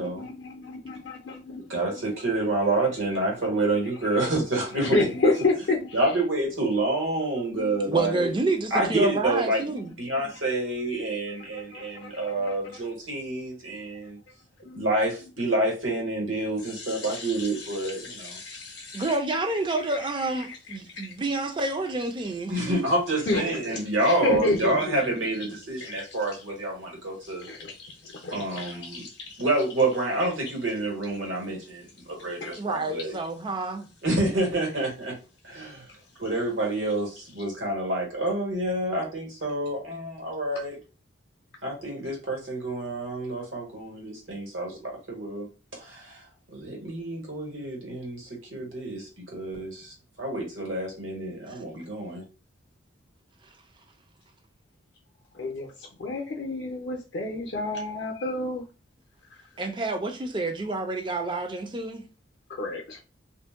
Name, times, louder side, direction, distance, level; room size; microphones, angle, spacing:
voice 1, 0.0-2.0 4.7-5.8 7.5-8.5 10.3-10.4 11.5-12.6 14.6-14.8 16.6-19.1 19.9-20.1 20.4-20.6 20.9-21.1 23.3-25.1 25.4-25.5 25.8-26.1 27.2-29.4 32.4-32.6 40.6-40.7 55.3-58.6 62.5-63.0, left 3 dB, 60° left, 0.5 m, -31 dB
voice 2, 1.7-5.0 5.9-8.3 8.7-14.2 14.7-18.4 22.5-27.5 28.3-29.1 29.4-33.2 34.0-35.2 35.4-35.9 36.2-40.8 41.6-45.5 45.8-46.2 46.5-52.2, right 2 dB, 80° right, 1.4 m, -28 dB
voice 3, 7.9-9.9 10.2-10.3 18.9-22.9 32.6-33.9 51.5-51.6 59.6-62.1, right 2 dB, 25° right, 0.4 m, -29 dB
2.6 x 2.1 x 3.5 m
head